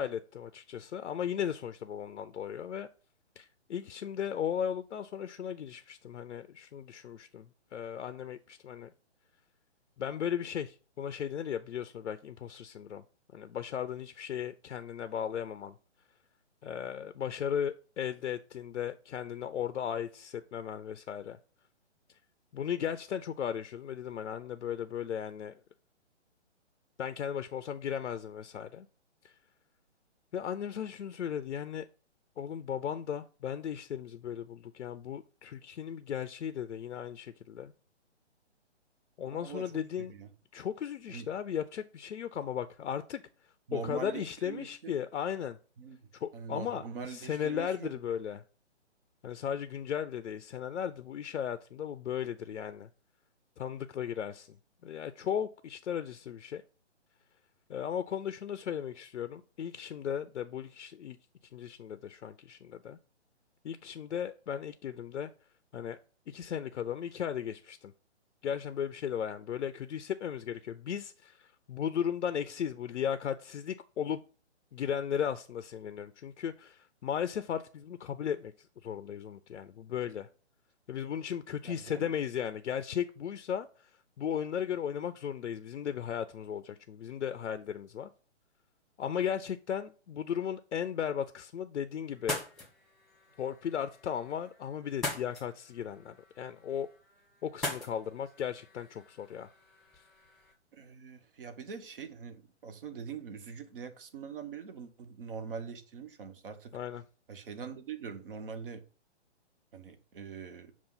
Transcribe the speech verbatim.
ettim açıkçası. Ama yine de sonuçta babamdan doğuyor ve ilk şimdi o olay olduktan sonra şuna girişmiştim. Hani şunu düşünmüştüm. Ee, anneme gitmiştim hani. Ben böyle bir şey. Buna şey denir ya, biliyorsunuz belki, imposter sindrom. Hani başardığın hiçbir şeyi kendine bağlayamaman. Ee, başarı elde ettiğinde kendine orada ait hissetmemen vesaire. Bunu gerçekten çok ağır yaşıyordum ve dedim hani anne böyle böyle yani ben kendi başıma olsam giremezdim vesaire. Ve annem sadece şunu söyledi yani oğlum baban da ben de işlerimizi böyle bulduk. Yani bu Türkiye'nin bir gerçeği dedi yine aynı şekilde. Ondan Allah sonra çok dediğin ya. Çok üzücü işte abi, yapacak bir şey yok ama bak artık o normal kadar işlemiş ki aynen. Çok yani ama senelerdir işlemiş. Böyle. Hani sadece güncel de değil, senelerdir bu iş hayatında bu böyledir yani. Tanıdıkla girersin. Yani çok içler acısı bir şey. Ee, ama o konuda şunu da söylemek istiyorum. İlk işimde de bu ilk, iş- ilk ikinci işimde de şu anki işimde de. İlk işimde ben ilk girdiğimde hani iki senelik adamı iki ayda geçmiştim. Gerçekten böyle bir şey de var yani. Böyle kötü hissetmemiz gerekiyor. Biz bu durumdan eksiyiz. Bu liyakatsizlik olup girenlere aslında sinirleniyorum. Çünkü maalesef artık biz bunu kabul etmek zorundayız Umut yani. Bu böyle. Ve biz bunun için kötü hissedemeyiz yani. Gerçek buysa bu oyunlara göre oynamak zorundayız. Bizim de bir hayatımız olacak çünkü. Bizim de hayallerimiz var. Ama gerçekten bu durumun en berbat kısmı dediğin gibi torpil artı tamam var ama bir de liyakatsiz girenler var. Yani o o kısmını kaldırmak gerçekten çok zor ya. Ee, Ya bir de şey hani aslında dediğim gibi üzücü diğer kısımlarından biri de bunun normalleştirilmiş olması. Artık Aynen. ya şeyden dolayı diyorum normalde hani e,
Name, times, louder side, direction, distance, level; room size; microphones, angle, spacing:
voice 1, 0.0-2.9 3.4-7.5 7.7-8.9 10.0-13.0 13.3-15.7 16.6-21.4 22.5-25.5 27.0-28.9 29.2-29.3 30.3-31.9 32.4-37.7 39.2-40.1 40.5-43.2 43.7-45.6 46.2-48.4 49.2-52.9 53.6-54.5 54.8-56.6 57.7-61.2 61.5-63.0 63.6-65.3 65.7-66.0 66.3-67.9 68.4-74.2 74.7-80.3 80.9-83.9 84.2-88.1 89.0-92.4 93.4-96.9 97.4-99.5 106.7-107.0, left 8 dB, 80° left, 0.5 m, -36 dB
voice 2, 39.4-39.7 40.0-40.3 41.1-41.3 43.7-45.0 45.8-46.0 46.3-47.9 81.6-82.2 100.7-106.8 107.3-108.8 109.7-110.7, right 6 dB, 50° right, 1.0 m, -43 dB
sound 1, 92.1-100.5, left 2 dB, ahead, 1.2 m, -43 dB
7.1 x 2.5 x 5.4 m
hypercardioid pair, 150°, 35 cm